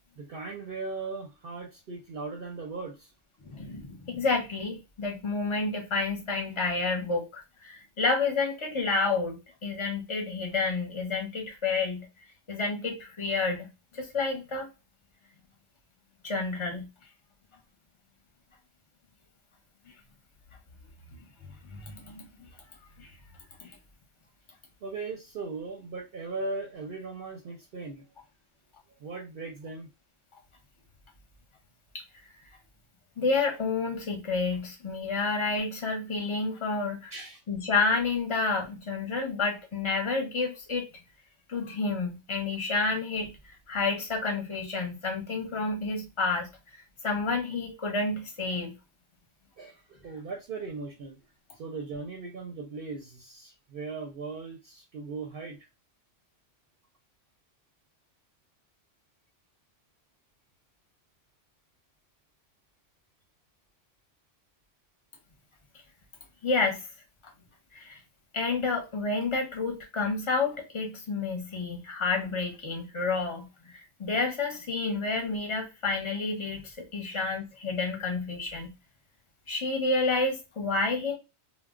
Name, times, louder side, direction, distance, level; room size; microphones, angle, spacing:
voice 1, 0.2-3.1 24.8-28.0 29.0-29.9 37.1-37.4 49.6-51.2 51.6-55.6, right 3 dB, 60° right, 0.7 m, -38 dB
voice 2, 3.4-12.1 12.5-13.7 13.9-14.7 16.2-16.9 21.4-22.3 23.0-23.1 23.6-23.7 31.9-32.0 33.2-37.1 37.5-40.9 41.5-48.7 66.4-66.9 67.7-68.0 68.3-78.7 79.5-81.1, left 3 dB, 30° left, 0.7 m, -30 dB
2.3 x 2.1 x 3.5 m
omnidirectional pair, 1.2 m